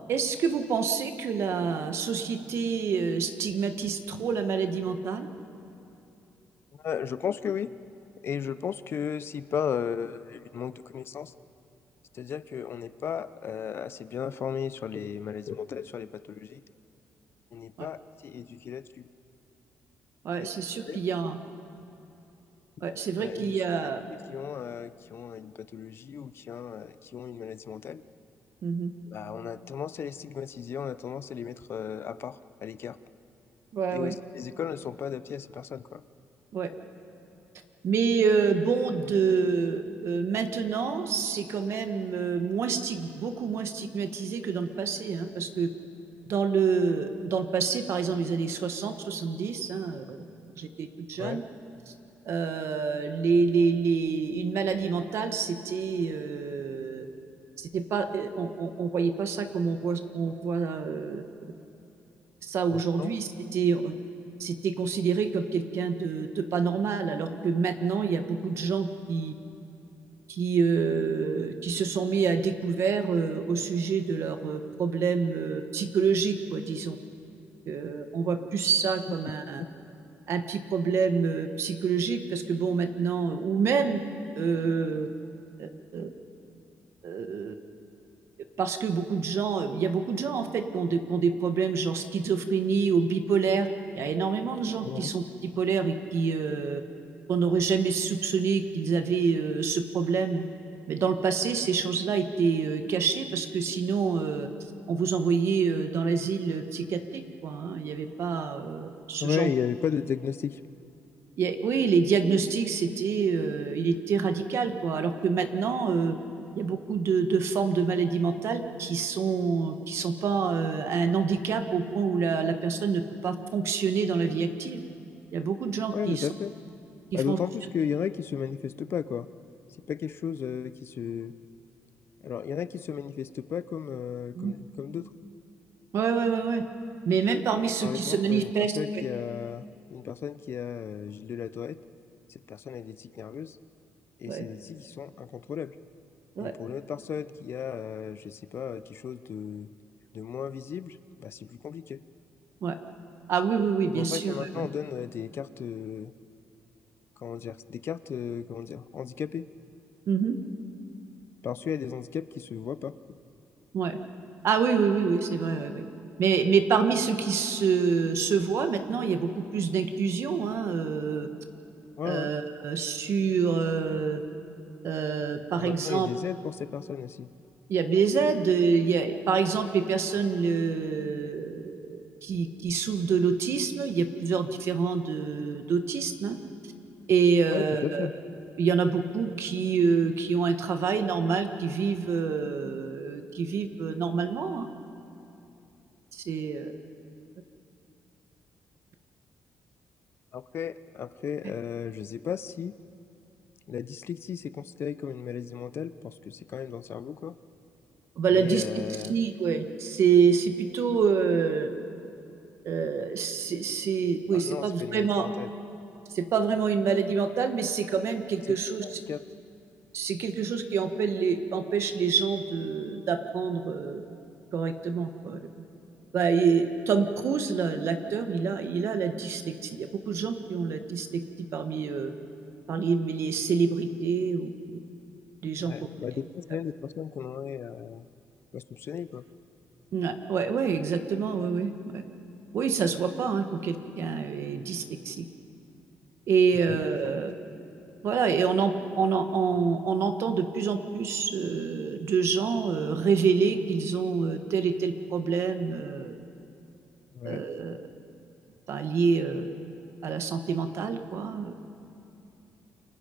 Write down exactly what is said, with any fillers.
Est-ce que vous pensez que la société, heu, stigmatise trop la maladie mentale? Heu, je pense que oui et je pense que c'est pas, heu, une manque de connaissances. C'est-à-dire qu'on n'est pas, heu, assez bien informé sur les maladies mentales, sur les pathologies. On n'est Ouais, pas assez éduqué là-dessus ouais, et c'est sûr qu'il y a un ouais, c'est vrai qu'il et je y sais qu'il y a des gens a qui ont, heu, qui ont une pathologie ou qui ont, heu, qui ont une maladie mentale. mmh mh. Bah, on a tendance à les stigmatiser, on a tendance à les mettre, heu, à part, à l'écart Ouais, et ouais, aussi les écoles ne sont pas adaptées à ces personnes, quoi. ouais. Mais heu, bon de heu, maintenant, c'est quand même, heu, moins stig beaucoup moins stigmatisé que dans le passé, hein, parce que dans le dans le passé, par exemple les années soixante soixante-dix, hein, heu, quand j'étais toute jeune, Ouais, heu, les les les une maladie mentale, c'était, heu, c'était pas, heu, on on on voyait pas ça comme on voit on voit, heu, ça maintenant? aujourd'hui. C'était, heu, c'était considéré comme quelqu'un de de pas normal, alors que maintenant, il y a beaucoup de gens qui qui, heu, qui se sont mis à découvert, heu, au sujet de leurs, heu, problèmes, heu, psychologiques quoi, disons. Heu, on voit plus ça comme un un petit problème, heu, psychologique parce que bon maintenant ou même, heu heu heu heu, parce que beaucoup de gens, il y a beaucoup de gens en fait qui ont des qui ont des problèmes genre schizophrénie ou bipolaire. Il y a énormément de gens qui Ouais, sont bipolaires et qui, heu, qu'on n'aurait jamais soupçonné qu'ils avaient, heu, ce problème. Mais dans le passé, ces choses-là étaient, heu, cachées parce que sinon, heu, on vous envoyait, heu, dans l'asile, psychiatrique quoi, hein. Il y avait pas, heu, ce genre. ouais, il y avait pas de diagnostic. Il y a oui, les diagnostics, c'était, heu, il était radical, quoi. Alors que maintenant, heu, il y a beaucoup de de formes de maladies mentales qui sont qui sont pas, heu, un handicap au point où la la personne ne peut pas fonctionner dans la vie active. Il y a beaucoup de gens Ouais, qui tout à sont fait. qui Bah, d'autant plus fonctionnent. qu'il y en a qui se manifestent pas, quoi. C'est pas quelque chose, heu, qui se alors, il y en a qui se manifestent pas comme, heu, Mmh. comme comme d'autres. Ouais, ouais, ouais, ouais. Mais même parmi ceux Par qui se exemple, une manifestent, personne qui ouais. a une personne qui a, heu, Gilles de la Tourette, cette personne a des tics nerveuses et c'est des Ouais, tics qui sont incontrôlables. Mais pour ouais. une autre personne qui a, heu, je sais pas, quelque chose de de moins visible, bah, c'est plus compliqué. Ouais. Ah oui, oui, oui, C'est bien pour ça que sûr, ouais, maintenant on ouais. donne, heu, des cartes, heu, comment dire? Des cartes, heu, comment dire? Handicapées. Mmh. Parce qu'il y a des handicaps qui se voient pas. Ouais. Ah oui, oui, oui, oui, c'est vrai, ouais, oui. Mais mais parmi ceux qui se se voient maintenant, il y a beaucoup plus d'inclusion, hein, heu Ouais, ouais. heu, sur, heu heu, par Maintenant il y a exemple, des aides pour ces personnes aussi. il y a des aides, heu, il y a par exemple les personnes, heu, qui qui souffrent de l'autisme, il y a plusieurs différents de d'autisme, hein et Ouais, heu, tout à fait. il y en a beaucoup qui, heu, qui ont un travail normal, qui vivent, heu, qui vivent, heu, normalement, hein. C'est, heu Après après, heu, je sais pas si la dyslexie, c'est considéré comme une maladie mentale parce que c'est quand même dans le cerveau, quoi. Bah, la Mais heu, dyslexie, ouais, c'est c'est plutôt, heu heu, c'est c'est oui, ah c'est non, pas c'est pas une maladie vraiment mentale. c'est pas vraiment une maladie mentale, mais c'est quand même quelque C'est plus chose un handicap. c'est quelque chose qui empelle les empêche les gens de d'apprendre, heu, correctement, quoi. Bah et Tom Cruise, la l'acteur, il a il a la dyslexie. Il y a beaucoup de gens qui ont la dyslexie parmi, heu, parmi les célébrités ou les gens Ouais, bah, des fois, c'est populaires. même des personnes qu'on aurait, heu, pas soupçonnées, quoi. Ouais, ouais, ouais, exactement, oui, oui, ouais. Oui, ça se voit pas, hein, quand quelqu'un est dyslexique et Ouais, tout à fait. heu, voilà et on en on en on on entend de plus en plus, heu, de gens, heu, révéler qu'ils ont, heu, tel et tel problème, heu Ouais. heu, enfin lié, heu, à la santé mentale, quoi,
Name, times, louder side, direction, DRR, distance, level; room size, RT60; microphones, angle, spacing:
voice 1, 0.1-5.3 17.8-17.9 20.2-21.4 22.8-24.0 28.6-28.9 33.7-34.2 36.5-36.7 37.8-45.7 46.3-50.2 50.6-51.4 52.3-57.1 57.6-61.2 62.4-63.9 64.4-69.3 70.3-77.0 77.6-79.6 80.3-84.0 84.3-85.1 85.6-86.1 87.0-87.5 88.6-93.7 93.9-96.8 97.3-100.4 100.9-104.5 104.9-109.5 111.4-116.1 116.5-124.8 125.3-126.3 127.1-127.4 134.3-134.5 135.9-136.6 137.0-139.0 144.3-144.4 146.4-146.5 152.6-152.7 153.3-154.7 160.1-160.4 163.7-164.0 164.4-165.8 166.2-171.3 172.0-174.2 174.8-176.1 177.7-186.4 187.1-188.1 188.6-194.7 196.1-196.7 208.2-208.8 209.1-211.7 212.6-215.3 216.1-219.0 219.9-224.0 224.5-225.4 226.1-231.2 231.5-232.1 232.7-234.5 235.4-235.7 239.9-242.0 242.5-245.2 246.3-247.3 248.0-256.2 257.2-257.8 258.7-259.5 260.0-261.5, right 5 dB, 65° right, 8 dB, 1.5 m, -27 dB
voice 2, 6.8-7.7 8.2-11.3 12.1-16.6 17.5-19.1 20.9-21.0 23.2-23.6 23.8-23.9 24.3-28.0 29.1-33.0 33.9-36.0 51.2-51.4 62.7-63.1 79.6-79.7 94.8-95.1 109.2-110.6 125.9-126.5 127.1-129.3 129.9-131.3 132.2-135.0 137.8-141.8 142.3-143.6 144.2-145.7 146.4-149.7 150.1-152.0 153.9-156.1 157.2-159.4 161.4-162.9 172.0-172.3 175.6-177.3 187.5-188.1 200.3-202.7 203.7-207.3 208.3-209.2 214.3-215.5 218.5-218.6 218.8-219.2 235.6-238.1 238.5-239.2 246.7-247.1 257.1-257.4, left 8 dB, 55° left, 14 dB, 0.7 m, -35 dB
29.0 x 24.5 x 5.2 m, 2.9 s
cardioid pair, 110°, 5 cm